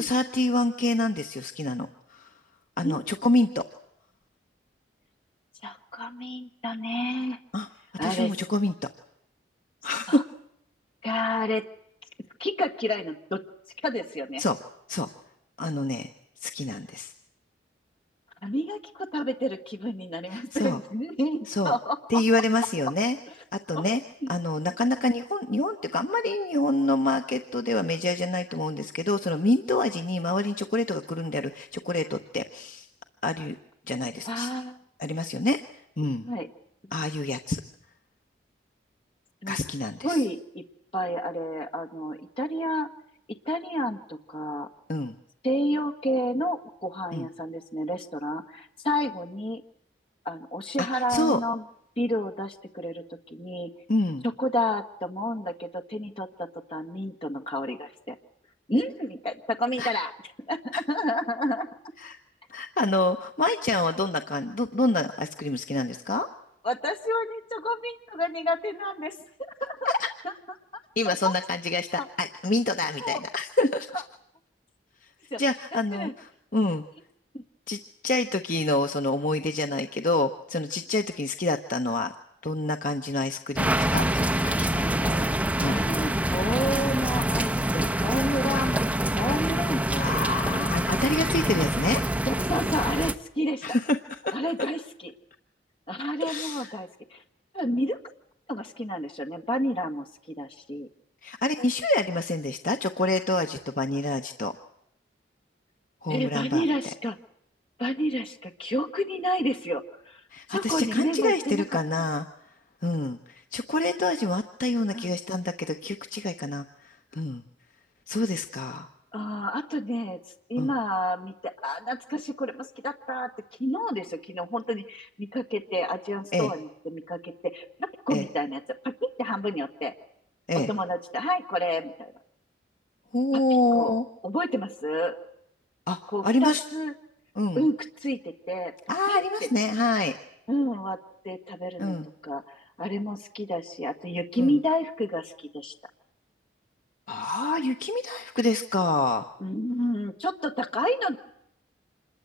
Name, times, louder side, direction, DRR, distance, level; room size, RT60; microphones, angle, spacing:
voice 1, 0.0-2.3 2.8-3.6 7.5-7.7 8.0-8.7 9.8-10.2 14.4-14.6 14.9-15.1 15.6-16.1 16.4-17.1 20.3-20.8 21.5-21.7 22.1-23.2 23.7-24.0 24.3-32.9 33.2-33.5 33.9-34.5 35.0-35.6 36.0-36.2 36.9-37.6 39.5-40.2 44.9-45.1 47.1-47.3 50.8-51.4 53.9-54.2 59.8-59.9 60.7-60.8 62.0-62.2 62.5-66.3 69.8-70.1 71.0-74.0 75.4-76.8 77.7-82.1 82.4-84.8 85.6-85.8 88.5-88.7 90.0-92.0 93.6-94.3 96.2-96.7 101.2-104.5 106.0-106.6 110.3-112.3 112.8-117.4 118.1-118.9 120.6-120.7 126.3-126.5 128.1-128.2 130.5-130.7 133.1-134.0 135.9-136.6 137.4-137.6 138.9-140.1 141.8-142.1 144.4-144.6 147.1-149.3, left 2 dB, 45° left, 5 dB, 0.9 m, -27 dB
voice 2, 5.6-7.4 8.0-8.4 10.1-10.2 11.0-11.6 12.4-13.4 13.8-14.4 18.4-22.2 23.7-24.3 34.2-34.8 36.2-36.5 39.4-39.6 40.0-40.6 40.9-42.9 43.4-44.7 45.4-49.6 50.2-51.6 52.0-53.7 54.2-58.1 58.7-60.1 60.5-61.7 66.6-69.1 69.6-69.7 70.2-70.3 71.0-71.3 72.0-72.1 73.0-73.2 75.3-75.4 75.7-76.1 77.3-77.4 84.5-90.1 92.3-93.6 94.3-95.1 95.9-97.2 97.5-98.0 98.5-100.1 100.4-100.9 106.1-107.2 107.8-110.2 110.5-111.6 112.0-112.1 114.9-115.1 119.1-120.2 120.5-123.3 123.6-129.9 130.7-132.1 133.7-134.0 134.2-135.2 136.1-136.9 137.5-138.7 139.1-139.5 140.5-141.0 141.2-142.4 142.8-145.7 149.4-151.2, left 1 dB, 30° left, 3 dB, 1.6 m, -30 dB
sound 1, 83.6-93.1, right 1 dB, 10° right, 0.9 m, -26 dB
27.0 x 21.0 x 8.0 m, 0.75 s
head